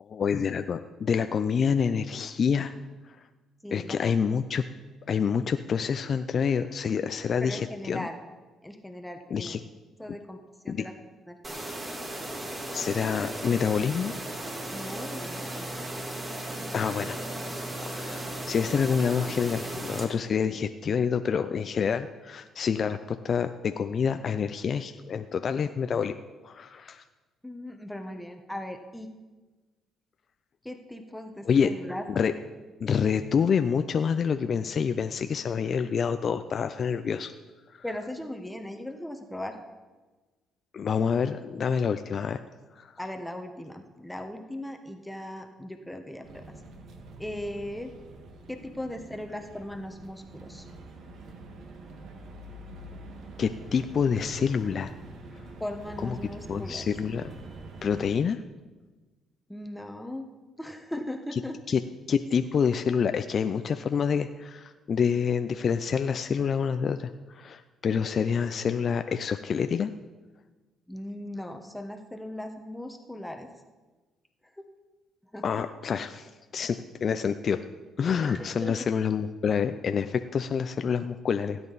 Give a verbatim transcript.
Hoy de la, co- de la comida en energía. Es Sí, que hay cuando, muchos, hay muchos procesos entre medio. Se- ¿Será pero el digestión? general, el general, el Dije, proceso de compresión de la di- energía. ¿será metabolismo? No, Ah, bueno. Si esa era como la más general. Lo otro sería digestión y todo, pero en general, sí, la respuesta de comida a energía en, en total es metabolismo. mm, pero muy bien. A ver, ¿y qué tipos de Oye, células? re- retuve mucho más de lo que pensé. Yo pensé que se me había olvidado todo, estaba re nervioso. Pero lo has hecho muy bien, ¿eh? Yo creo que vas a probar. Vamos a ver, dame la última, a ver. A ver, la última, la última y ya, yo creo que ya pruebas. Eh, ¿qué tipo de células forman los músculos? ¿Qué tipo de célula? Forman ¿Cómo los qué tipo de músculos. célula? ¿Proteína? No. ¿Qué, qué- qué tipo de célula? Es que hay muchas formas de, de diferenciar las células unas de otras, pero serían células exoesqueléticas. No, son las células musculares. Ah, claro, sí, tiene sentido. Son las células musculares. En efecto, son las células musculares.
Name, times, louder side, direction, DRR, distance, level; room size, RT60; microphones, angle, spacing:
voice 1, 0.0-2.7 3.1-3.2 3.7-4.6 5.1-8.1 9.3-9.6 10.7-10.9 12.7-14.1 16.7-17.2 17.8-26.2 26.4-27.0 31.5-31.7 32.1-32.3 32.8-37.3 37.7-37.8 40.7-42.4 42.8-42.9 53.4-54.9 56.0-56.1 56.5-57.2 57.8-58.4 61.7-61.8 62.1-69.9 75.4-77.6 78.0-81.6, left 6 dB, 50° left, 9 dB, 0.5 m, -27 dB
voice 2, 3.6-4.0 7.4-8.2 8.6-9.6 10.0-10.4 10.6-10.9 11.3-11.6 14.7-15.7 27.4-29.1 30.6-32.1 32.6-32.7 37.8-39.6 43.0-46.6 47.2-48.0 48.5-50.7 55.6-56.8 59.5-60.3 60.6-61.6 70.9-73.5 74.6-74.7 75.3-75.4 78.2-78.9, left 1 dB, 5° left, 5 dB, 1.2 m, -38 dB
sound 1, 11.4-20.1, right 1 dB, 30° right, 2.9 m, -36 dB
sound 2, 46.2-58.1, right 2 dB, 65° right, 1.6 m, -45 dB
16.5 x 8.9 x 4.1 m, 1.3 s
supercardioid pair, 65°, 0 cm